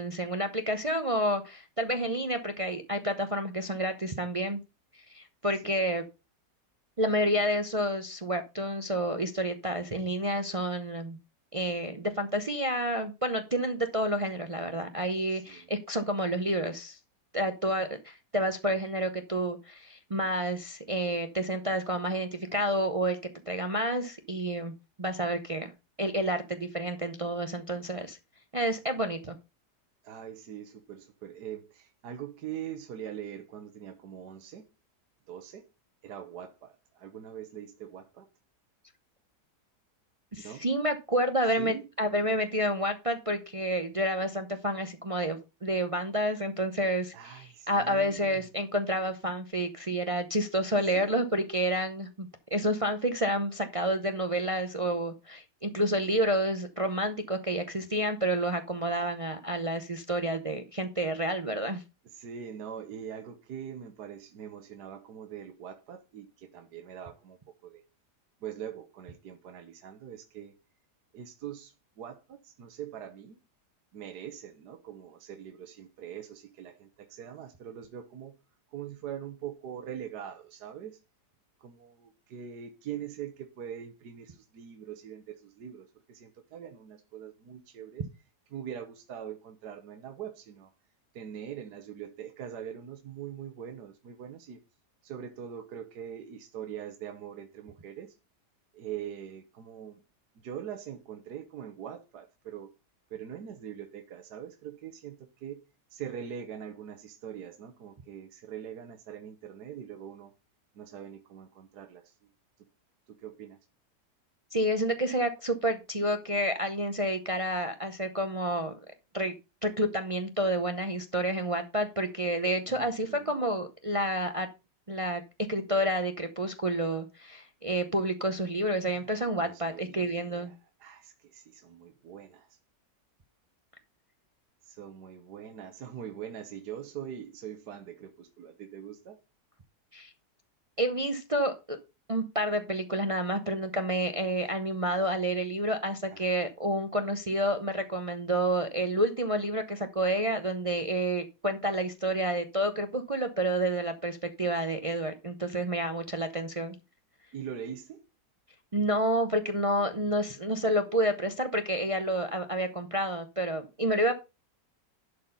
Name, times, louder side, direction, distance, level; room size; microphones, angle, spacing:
voice 1, 0.0-4.6 5.1-6.0 7.0-11.2 11.5-17.0 17.3-23.2 23.5-24.7 25.0-25.7 26.0-28.2 28.5-29.3 40.3-61.8 114.5-118.8 119.1-119.3 119.6-124.5 124.9-125.2 125.5-130.5 139.9-140.1 140.8-141.8 142.1-156.7 158.7-164.1, right 1 dB, 35° right, 0.5 m, -29 dB
voice 2, 15.3-15.7 30.0-34.7 35.3-35.7 36.0-38.3 40.4-40.7 41.6-41.8 47.1-48.4 50.9-51.3 62.0-67.8 68.4-70.6 71.1-73.4 73.9-78.4 78.7-81.0 81.6-88.1 88.5-90.7 91.1-94.6 95.0-98.1 98.7-100.0 100.3-102.7 103.1-105.6 105.9-110.3 110.7-112.1 112.6-112.7 113.1-113.6 122.7-123.4 128.9-132.6 134.6-139.2 146.1-146.5 157.3-158.1, right 9 dB, 70° right, 1.6 m, -43 dB
11.5 x 4.4 x 5.5 m
omnidirectional pair, 1.8 m